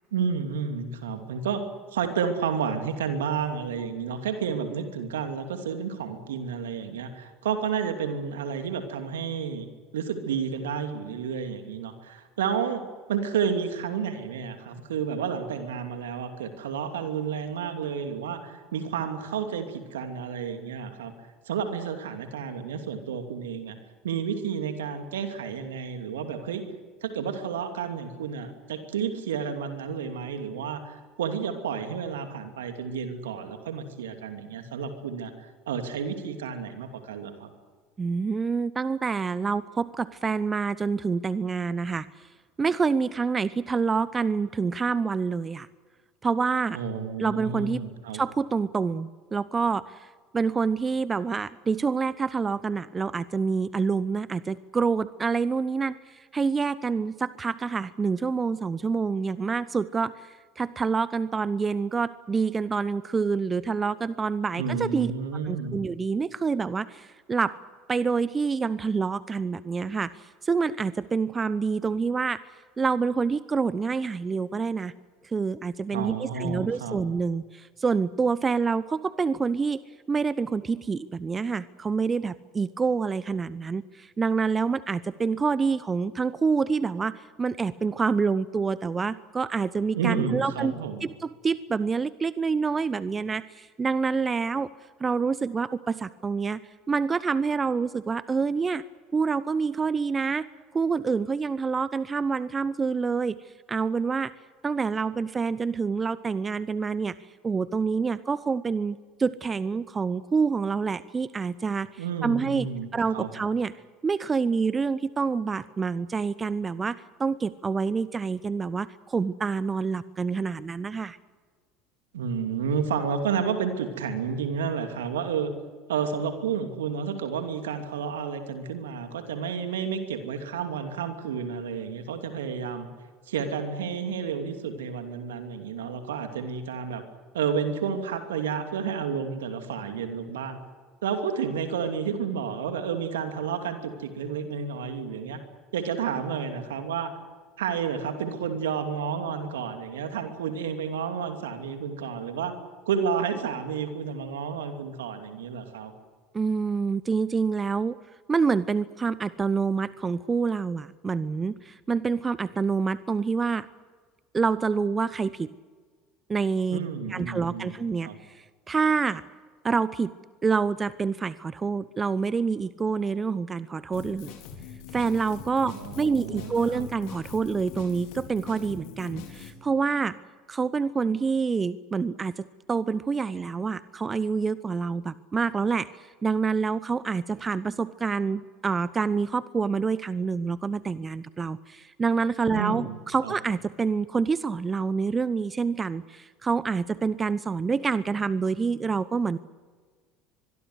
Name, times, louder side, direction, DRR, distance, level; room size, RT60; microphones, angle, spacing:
voice 1, 0.1-1.6 1.9-9.7 9.9-12.8 13.1-21.1 21.5-23.8 24.0-26.6 27.0-37.5 46.7-48.2 64.6-65.8 75.9-77.0 89.9-91.0 112.0-113.3 122.1-125.5 125.9-132.9 133.3-137.0 137.3-140.6 141.0-145.4 145.7-147.1 147.6-152.5 152.9-155.9 166.7-167.8 168.0-168.2 175.6-176.9 192.5-193.0 193.2-193.3, right 7 dB, 75° right, 7 dB, 2.8 m, -31 dB
voice 2, 38.0-42.3 42.6-45.7 46.2-46.8 47.2-47.8 48.1-65.1 65.4-67.6 67.9-74.9 75.2-79.8 80.1-90.7 91.0-94.7 95.0-96.6 96.9-98.8 99.1-103.4 103.7-104.3 104.6-107.2 107.4-112.7 112.9-113.7 114.0-121.2 156.3-158.0 158.3-163.7 164.3-165.5 166.3-166.8 167.1-169.2 169.6-170.1 170.4-174.4 174.9-180.2 180.5-199.4, right 5 dB, 25° right, 17 dB, 0.8 m, -27 dB
Drum kit, 173.9-179.5, left 6 dB, 65° left, 4.3 m, -42 dB
24.5 x 22.0 x 8.1 m, 1.5 s
figure-of-eight pair, 65°, 0 cm